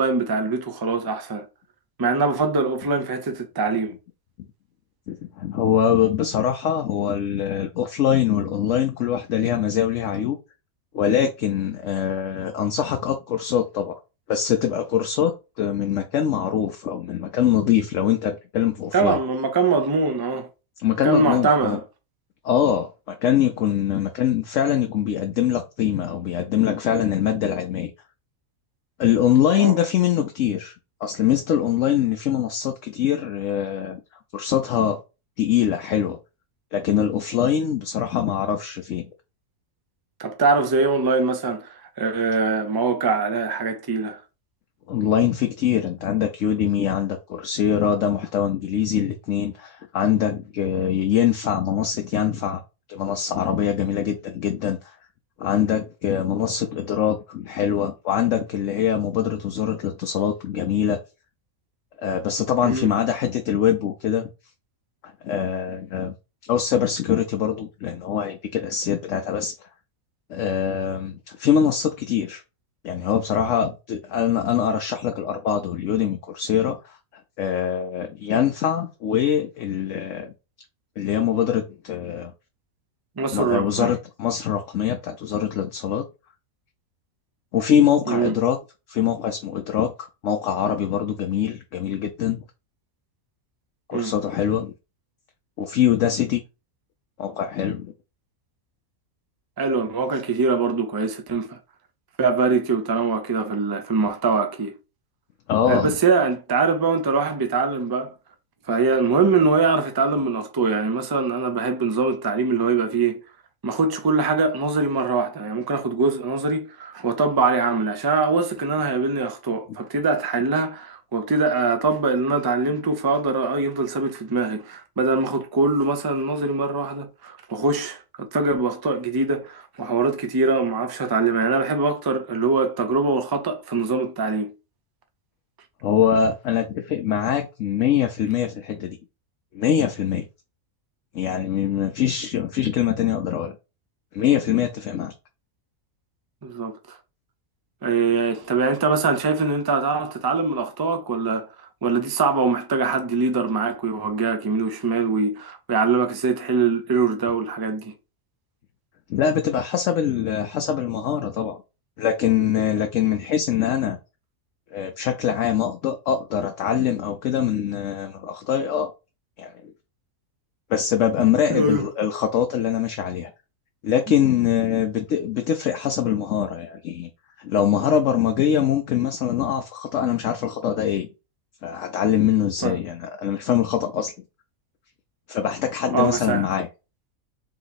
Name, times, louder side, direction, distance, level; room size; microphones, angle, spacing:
voice 1, 0.0-1.5 2.0-3.9 18.9-20.5 21.0-21.8 29.5-29.8 40.2-44.2 62.6-62.9 83.2-83.9 88.1-88.4 93.9-94.1 99.6-101.6 102.2-104.7 105.7-108.1 108.7-113.2 113.6-134.5 146.4-147.0 147.8-151.5 151.8-157.9 171.5-171.9 182.6-182.8 185.9-186.5, right 4 dB, 30° right, 0.4 m, -22 dB
voice 2, 5.1-10.4 10.9-14.0 14.3-19.2 20.8-21.8 22.4-27.9 29.0-30.7 31.0-34.0 34.3-35.0 35.4-36.2 36.7-39.1 44.9-52.6 52.9-55.0 55.4-61.0 62.0-64.3 65.0-66.1 66.4-69.5 70.3-72.4 72.8-77.0 77.4-80.3 81.0-82.3 83.3-86.0 87.5-88.6 88.9-92.4 93.9-94.7 95.6-96.4 97.2-97.9 105.5-106.0 135.8-139.0 139.5-140.3 141.1-143.6 144.1-145.1 159.1-161.6 162.0-164.0 164.7-168.9 169.4-169.7 170.7-173.3 173.8-177.1 177.4-181.1 181.6-184.1 185.3-186.7, left 9 dB, 65° left, 0.9 m, -23 dB
3.9 x 3.0 x 4.0 m
omnidirectional pair, 1.5 m